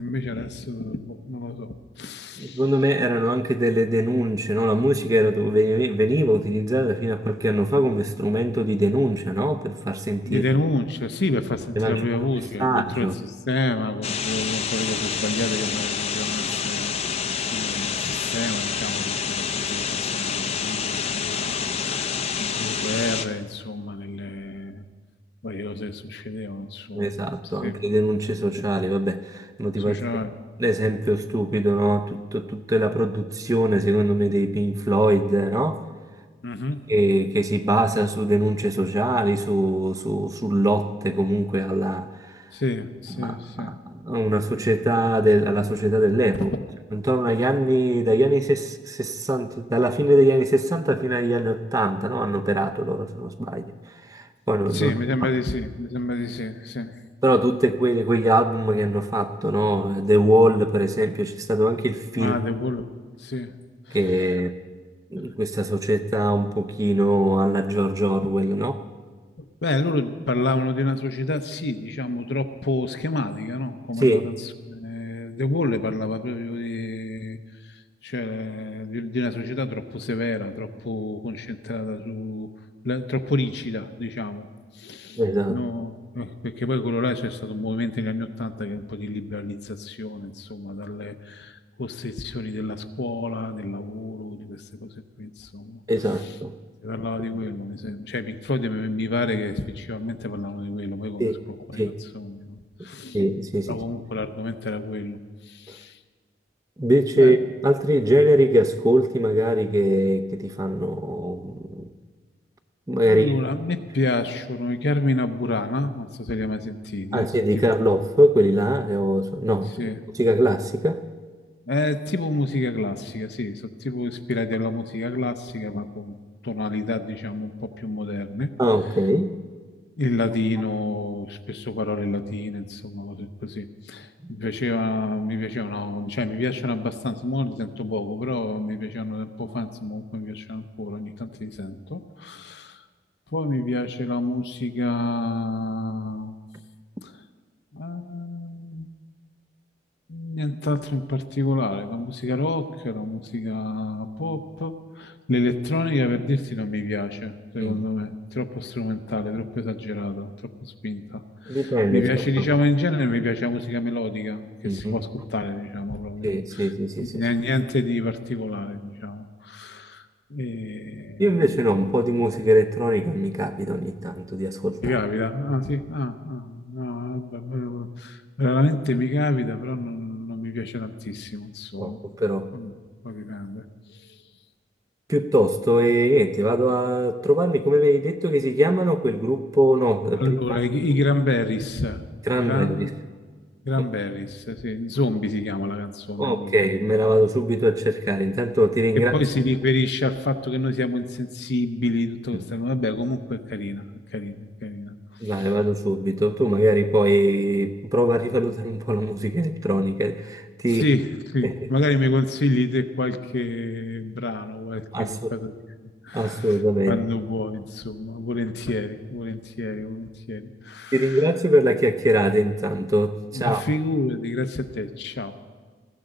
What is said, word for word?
Invece adesso boh, non lo so. Secondo me erano anche delle denunce, no? La musica era, veniva utilizzata fino a qualche anno fa come strumento di denuncia, no? Per far sentire... Di denuncia, sì, per far sentire la propria voce contro il sistema, contro, contro le cose sbagliate che magari potevano essere nel sistema, diciamo, le guerre, insomma, nelle varie cose che succedevano. Insomma. Esatto, sì. Anche denunce sociali, vabbè, motivazione. L'esempio stupido, no? Tutto, tutta la produzione, secondo me, dei Pink Floyd, no? Mm-hmm. E, che si basa su denunce sociali, su, su, su lotte comunque alla, sì, sì, a, sì. a una società del, alla società dell'epoca. Intorno agli anni, dagli anni sessanta, dalla fine degli anni sessanta fino agli anni ottanta, no? Hanno operato loro, se non sbaglio. Poi non sì, so. mi sembra di sì, mi sembra di sì, sì. Però tutti quegli, quegli album che hanno fatto, no? The Wall, per esempio, c'è stato anche il film. Ah, The Wall, sì. Che questa società un pochino alla George Orwell, no? Beh, loro parlavano di una società, sì, diciamo, troppo schematica, no? Come sì. La canzone. The Wall parlava proprio di, cioè, di, di una società troppo severa, troppo concentrata su... troppo rigida, diciamo. Esatto. No, perché poi quello là c'è stato un movimento negli anni ottanta che è un po' di liberalizzazione, insomma, dalle costrizioni della scuola, del lavoro, di queste cose qui, insomma. Esatto. Si parlava di quello, mi sembra. Cioè Pink Floyd mi pare che principalmente parlavano di quello, poi conosco sì, le canzoni. Sì, sì, però sì, comunque sì. L'argomento era quello. Invece, eh. altri generi che ascolti magari che, che ti fanno... Magari... Allora, a me piacciono i Carmina Burana, non so se li hai mai sentiti. Ah sì, di Karloff, quelli là, o... no, sì. Musica classica? È tipo musica classica, sì, sono tipo ispirati alla musica classica, ma con tonalità diciamo un po' più moderne. Ah, ok. Il latino, spesso parole latine, insomma, cose così. Mi piaceva, mi piacevano, cioè mi piacciono abbastanza, ora li sento poco, però mi piacevano tempo fa, insomma, comunque mi piacciono ancora, ogni tanto li sento. Poi mi piace la musica eh, nient'altro in particolare, la musica rock, la musica pop, l'elettronica per dirti non mi piace, secondo mm. me, troppo strumentale, troppo esagerata, troppo spinta. Dipende, mi piace, diciamo, in genere mi piace la musica melodica, che mm-hmm. si può ascoltare, diciamo, proprio. Sì, sì, sì, sì, sì. Niente di particolare, diciamo. E... Io invece no, un po' di musica elettronica mi capita ogni tanto di ascoltare. Mi capita? Ah sì, ah, ah, no, vabbè, veramente mi capita, però non, non mi piace tantissimo, insomma. Poco, però. Poi dipende. Piuttosto, e niente, vado a trovarmi, come avevi detto che si chiamano quel gruppo, no? Allora, i, i Cranberries. Cranberries. Cranberries, sì, Zombie si chiama la canzone. Ok, me la vado subito a cercare. Intanto ti ringrazio. E poi si riferisce al fatto che noi siamo insensibili, tutto questo. Vabbè, comunque è carina, è carina, è carina. Vai, vado subito. Tu magari poi prova a rivalutare un po' la musica elettronica. Ti... Sì, sì, magari mi consigli te qualche brano, qualche Assolut- assolutamente. Quando vuoi, insomma, volentieri, volentieri, volentieri. Ti ringrazio per la chiacchierata intanto. Ciao. Figurati, grazie a te, ciao.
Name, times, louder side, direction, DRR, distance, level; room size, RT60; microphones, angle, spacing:
voice 1, 0.0-2.6 10.2-13.1 13.5-24.9 25.4-27.7 29.8-30.3 36.4-36.8 42.5-43.7 46.4-46.5 54.7-56.9 62.1-62.9 63.2-63.5 63.9-64.0 69.6-77.4 77.7-77.8 78.0-82.5 82.8-84.5 84.7-85.2 85.5-94.9 95.2-95.8 96.2-96.3 96.8-101.3 101.7-103.2 103.7-105.2 105.5-106.0 107.2-107.3 113.1-117.8 119.8-120.0 121.7-126.2 126.4-128.5 130.0-142.8 143.3-146.4 147.0-147.2 147.7-148.9 150.1-160.3 160.6-166.7 167.1-171.3 174.8-182.0 182.5-182.7 183.0-183.6 190.2-192.0 192.3-192.9 193.6-196.6 198.9-204.9 205.2-205.5 210.7-215.5 215.8-216.6 216.9-221.2 223.3-225.3, left 2 dB, 75° left, 10 dB, 0.8 m, -28 dB
voice 2, 2.4-10.4 11.8-12.2 12.6-13.2 26.9-30.0 30.6-35.8 36.9-42.4 43.2-46.5 46.9-53.7 54.1-54.9 55.2-55.3 57.2-62.3 63.9-64.6 65.1-68.8 74.0-74.3 85.2-85.6 95.9-96.5 101.2-101.4 101.8-101.9 102.8-102.9 103.1-103.8 105.7-105.8 106.8-107.4 107.6-111.9 112.9-113.3 117.1-119.9 120.2-121.0 128.6-129.3 134.2-134.4 157.6-157.8 161.5-162.1 162.4-162.5 164.6-165.0 166.2-167.2 171.2-174.9 181.8-182.5 185.1-190.4 192.3-192.9 196.2-199.1 202.3-202.4 205.2-210.8 211.4-211.5 214.9-215.3 216.1-217.0 220.9-223.6, equal, 20° right, 8 dB, 0.7 m, -22 dB
sound 1, 14.0-23.3, left 6 dB, 35° left, 0.6 m, -27 dB
20.0 x 16.0 x 3.9 m, 1.5 s
head